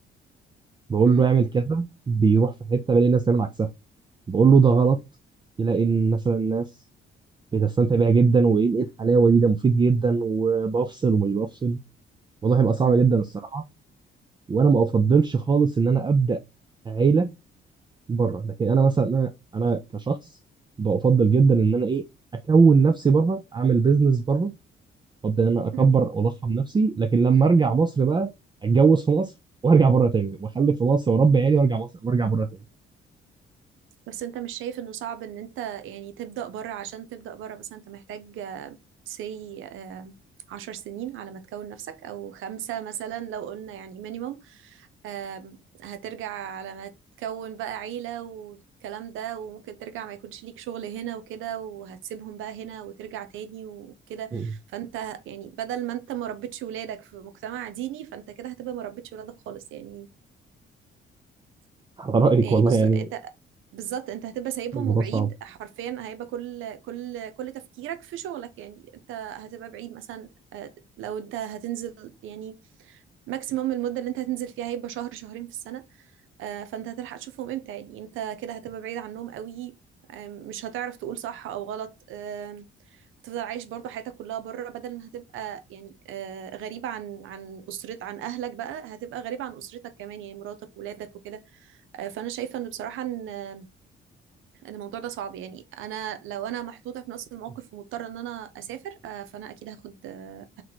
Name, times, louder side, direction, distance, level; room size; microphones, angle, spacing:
voice 1, 0.9-3.7 4.3-5.0 5.6-6.7 7.5-11.8 12.4-13.2 13.5-13.6 14.5-16.4 16.9-17.3 18.1-20.2 20.8-22.0 22.5-24.5 25.2-28.3 28.6-29.3 29.6-32.5 54.3-54.5 62.0-63.1 64.7-65.3, right 5 dB, 20° right, 0.4 m, -20 dB
voice 2, 34.1-38.8 39.1-40.1 40.5-60.1 62.4-63.2 63.7-76.1 76.4-79.7 80.1-93.7 94.6-100.6, right 10 dB, 85° right, 0.7 m, -36 dB
3.1 x 2.9 x 4.0 m
cardioid pair, 90°, 20 cm